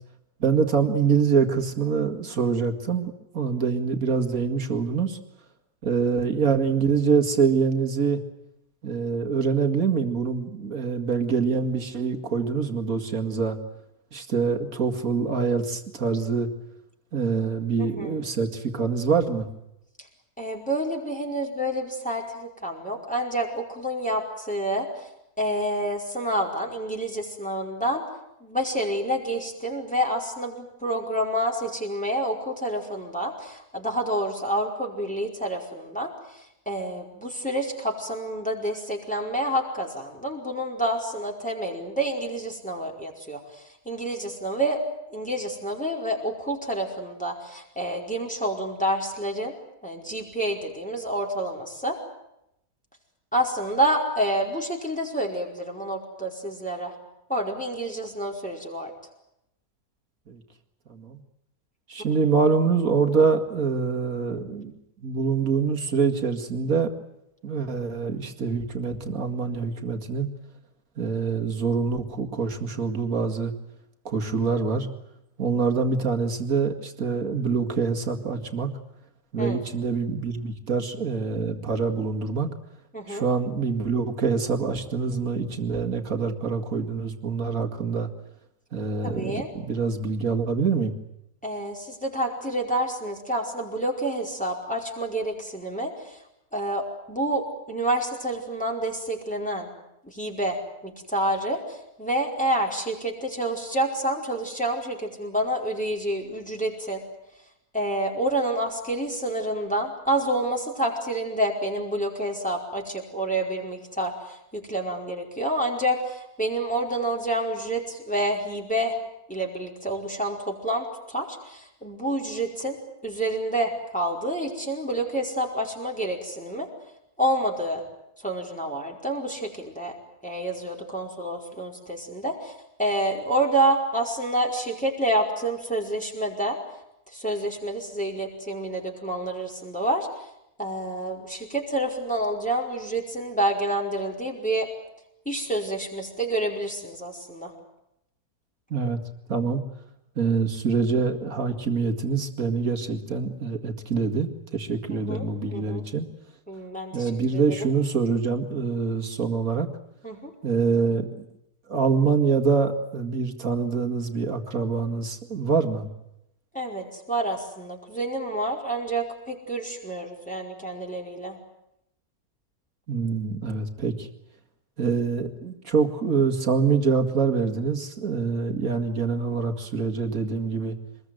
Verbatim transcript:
Ben de tam İngilizce kısmını soracaktım. Ona değindi, biraz değinmiş oldunuz. Ee, Yani İngilizce seviyenizi e, öğrenebilir miyim? Bunu e, belgeleyen bir şey koydunuz mu dosyanıza? İşte TOEFL, I E L T S tarzı e, Hı hı. bir sertifikanız var mı? Ee, böyle bir henüz böyle bir sertifikam yok. Ancak okulun yaptığı eee, sınavdan, İngilizce sınavından başarıyla geçtim ve aslında bu programa seçilmeye okul tarafından, daha doğrusu Avrupa Birliği tarafından eee, bu süreç kapsamında desteklenmeye hak kazandım. Bunun da aslında temelinde İngilizce sınavı yatıyor. İngilizce sınavı, İngilizce sınavı ve okul tarafında eee, girmiş olduğum derslerin yani G P A dediğimiz ortalaması. Aslında e, bu şekilde söyleyebilirim bu noktada sizlere. Orada bir İngilizce sınav süreci vardı. Peki, tamam. Şimdi malumunuz orada e, bulunduğunuz süre içerisinde e, işte hükümetin, Almanya hükümetinin e, zorunlu ko- koşmuş olduğu bazı koşullar var. Onlardan bir tanesi de işte bloke hesap açmak ve Hı, içinde bir, bir miktar e, para bulundurmak. hı hı. Şu an bir bloke hesap açtınız mı? İçinde ne kadar para koydunuz? Bunlar hakkında e, Tabii. biraz bilgi alabilir miyim? Ee, siz de takdir edersiniz ki aslında bloke hesap açma gereksinimi e, bu üniversite tarafından desteklenen hibe miktarı ve eğer şirkette çalışacaksam çalışacağım şirketin bana ödeyeceği ücretin e, oranın askeri sınırından az olması takdirinde benim bloke hesap açıp oraya bir miktar yüklemem gerekiyor. Ancak benim oradan alacağım ücret ve hibe ile birlikte oluşan toplam tutar bu ücretin üzerinde kaldığı için bloke hesap açma gereksinimi olmadığı sonucuna vardım. Bu şekilde e, yazıyordu konsolosluğun sitesinde. E, orada aslında şirketle yaptığım sözleşmede, sözleşmede size ilettiğim yine dokümanlar arasında var. E, Şirket tarafından alacağım ücretin belgelendirildiği bir iş sözleşmesi de görebilirsiniz aslında. Evet, tamam. Ee, sürece hakimiyetiniz beni gerçekten e, etkiledi. Teşekkür Hı ederim hı, bu hı bilgiler hı. için. Hmm, Ben Ee, bir teşekkür de ederim. şunu soracağım e, son olarak. Hı hı. Ee, Almanya'da bir tanıdığınız bir akrabanız var mı? Evet, var aslında. Kuzenim var ancak pek görüşmüyoruz yani kendileriyle. Hmm, evet, peki. Ee, Çok e, samimi cevaplar verdiniz. Ee, yani genel olarak sürece dediğim gibi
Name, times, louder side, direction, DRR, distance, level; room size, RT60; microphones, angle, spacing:
voice 1, 0.4-5.2 5.8-8.2 8.8-13.6 14.1-16.5 17.1-19.5 60.3-60.4 60.9-61.2 61.9-64.7 65.0-66.9 67.4-70.3 71.0-73.5 74.0-74.9 75.4-78.7 79.3-82.5 83.1-88.1 88.7-90.9 148.7-149.0 149.3-149.6 150.2-156.1 156.9-159.7 160.4-161.1 161.7-165.9 172.9-174.1 174.8-180.8, right 5 dB, 65° right, 4 dB, 2.5 m, -25 dB
voice 2, 17.8-18.2 20.4-25.1 25.4-28.0 28.4-44.8 45.1-49.5 49.8-52.0 53.3-56.9 57.3-58.9 79.4-79.6 82.9-83.2 89.0-89.5 91.4-96.2 96.5-99.7 100.0-100.6 100.8-107.0 107.7-119.0 119.3-122.8 123.0-126.7 127.2-127.8 128.2-129.9 130.2-132.5 132.8-136.6 137.1-140.1 140.6-144.7 145.2-147.5 154.9-155.8 156.5-157.6 160.0-160.3 166.5-171.4, right 1 dB, 5° left, -1 dB, 4.9 m, -28 dB
26.0 x 21.0 x 9.3 m, 0.83 s
omnidirectional pair, 1.6 m